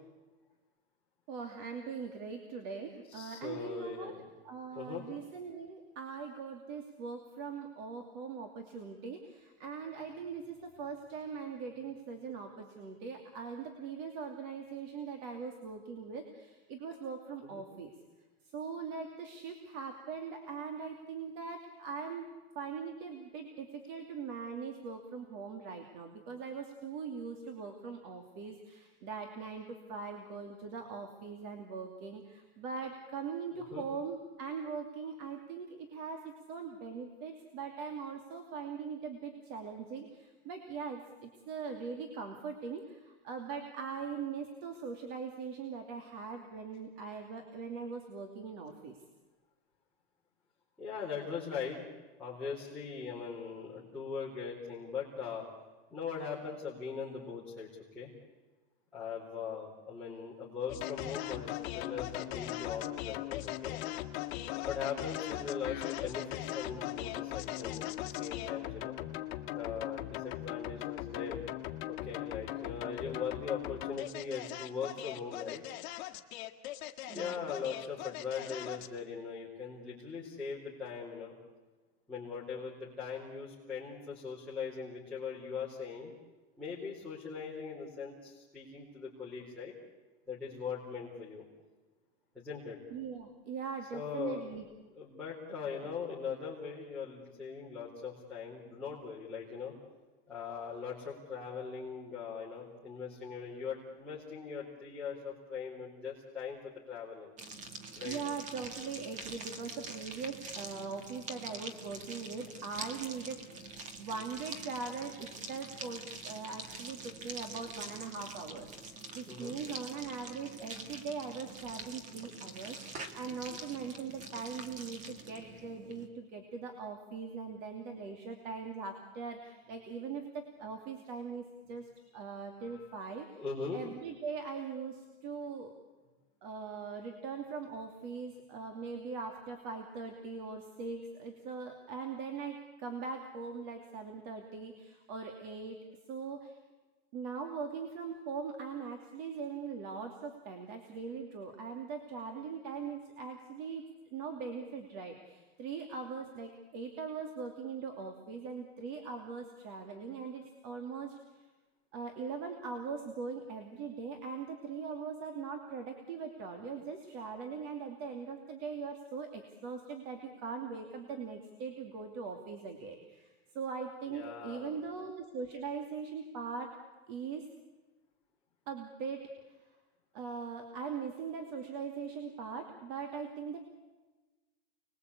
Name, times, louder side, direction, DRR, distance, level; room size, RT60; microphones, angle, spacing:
voice 1, 1.3-4.1 4.4-17.9 18.5-22.2 22.5-49.0 77.0-77.6 92.9-94.7 108.0-113.4 114.0-133.4 133.7-135.7 136.4-145.8 146.1-146.6 147.1-153.8 154.1-161.4 161.9-176.8 177.1-177.5 178.7-179.3 180.1-183.7, right 5 dB, 45° right, 4 dB, 2.8 m, -41 dB
voice 2, 3.1-4.2 4.7-5.0 17.5-17.6 33.6-33.9 50.8-51.9 52.2-55.5 55.9-57.7 57.9-58.1 58.9-63.8 64.6-68.9 69.6-71.4 72.0-75.6 77.1-81.3 82.1-86.1 86.6-89.7 90.3-91.4 92.3-92.8 93.9-94.5 94.9-99.7 100.3-107.3 107.9-108.2 119.3-119.6 123.3-123.6 133.4-133.8 174.1-174.7, left 6 dB, 5° left, -8 dB, 4.1 m, -40 dB
sound 1, 60.7-79.0, left 14 dB, 50° left, 2.1 m, -39 dB
sound 2, 107.4-126.1, right 3 dB, 25° right, 1.8 m, -45 dB
30.0 x 21.5 x 8.4 m, 1.2 s
supercardioid pair, 170°, 31 cm